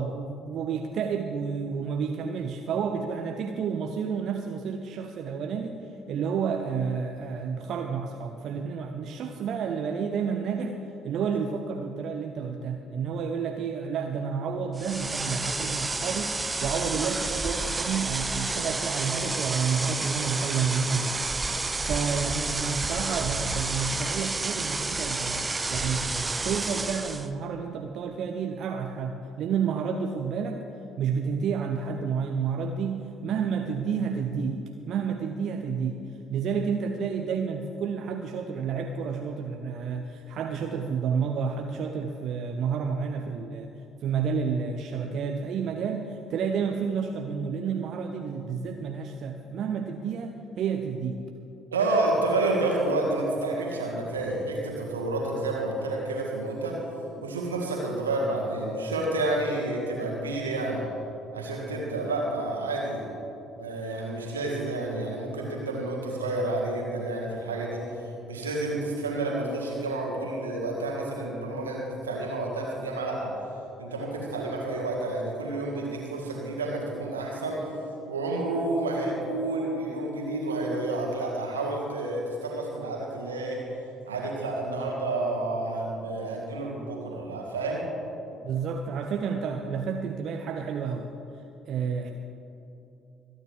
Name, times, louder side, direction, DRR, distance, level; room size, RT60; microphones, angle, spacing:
voice 1, 0.0-5.8 6.1-10.8 11.0-21.2 21.8-30.6 31.0-36.0 36.3-51.3 88.4-91.1 91.7-92.1, right 6 dB, 50° right, 4 dB, 0.7 m, -30 dB
sound 1, 14.7-27.3, right 3 dB, 20° right, 0.8 m, -30 dB
voice 2, 51.7-56.8 57.1-60.8 61.3-63.1 63.6-67.8 68.3-73.3 73.8-77.6 78.1-83.6 84.1-87.8, right 2 dB, 80° right, -1 dB, 1.9 m, -29 dB
25.5 x 9.5 x 3.4 m, 2.9 s
figure-of-eight pair, 50°, 0 cm